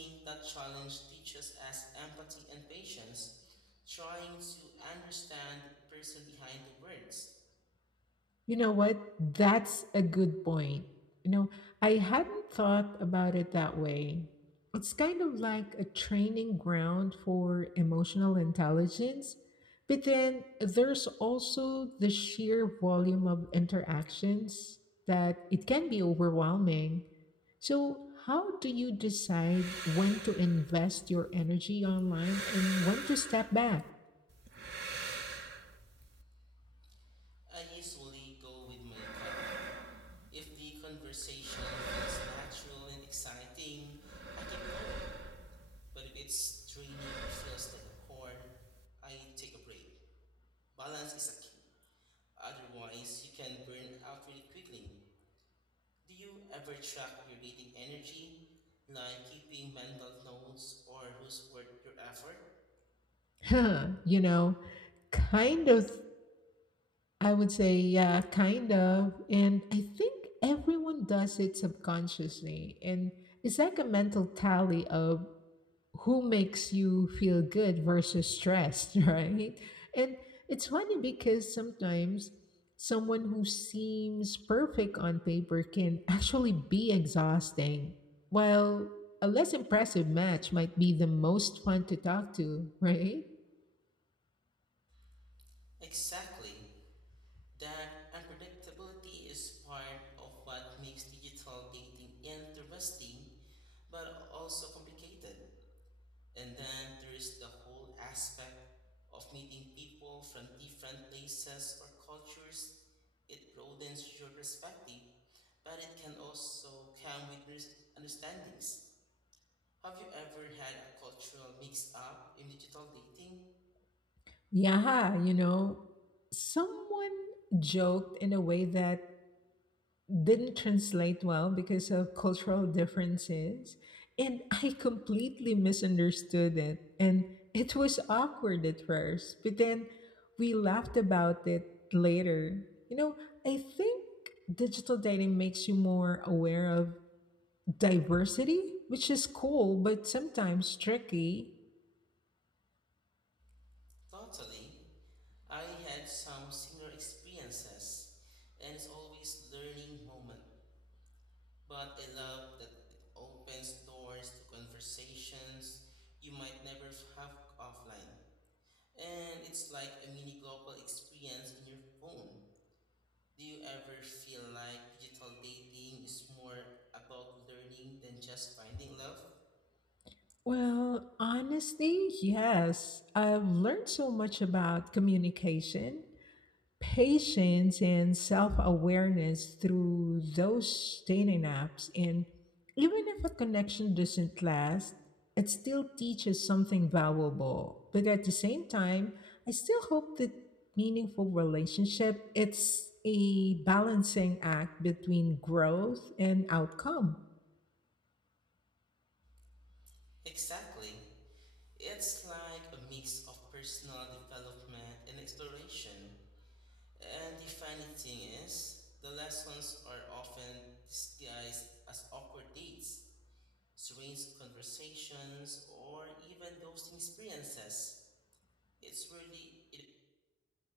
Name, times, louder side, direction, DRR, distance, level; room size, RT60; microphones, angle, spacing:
voice 1, 0.0-5.6 5.9-7.3 36.9-39.6 39.9-45.2 45.9-48.5 49.0-49.8 50.8-54.9 56.0-58.3 58.9-62.4 94.9-95.1 95.8-97.0 97.2-105.4 106.3-108.5 109.1-112.7 113.3-117.7 117.9-118.8 119.8-123.4 154.1-160.4 161.7-162.7 163.2-168.2 168.6-172.4 173.4-176.7 176.9-179.2 209.8-223.0 223.3-223.4 223.8-227.9 228.8-229.8, right 1 dB, 25° right, 0 dB, 4.4 m, -49 dB
voice 2, 8.5-10.8 11.2-14.3 14.7-19.3 19.9-24.7 25.1-27.0 27.6-33.8 63.4-66.0 67.2-70.2 70.4-73.1 73.4-75.3 75.9-80.2 80.5-82.3 82.8-87.9 88.3-88.9 89.2-93.2 124.5-125.8 126.3-129.0 130.1-137.3 137.5-139.9 140.4-141.6 141.9-142.6 142.9-144.0 144.6-146.9 147.8-151.5 180.5-186.0 186.8-192.2 192.8-194.9 195.4-200.3 200.8-207.2, left 2 dB, 20° left, 13 dB, 0.7 m, -31 dB
sound 1, 29.3-31.5 31.9-33.9 34.3-36.2 38.6-40.8 41.1-43.3 43.7-46.2 46.5-48.9, right 3 dB, 50° right, 1.3 m, -45 dB
28.0 x 17.5 x 9.7 m, 1.3 s
head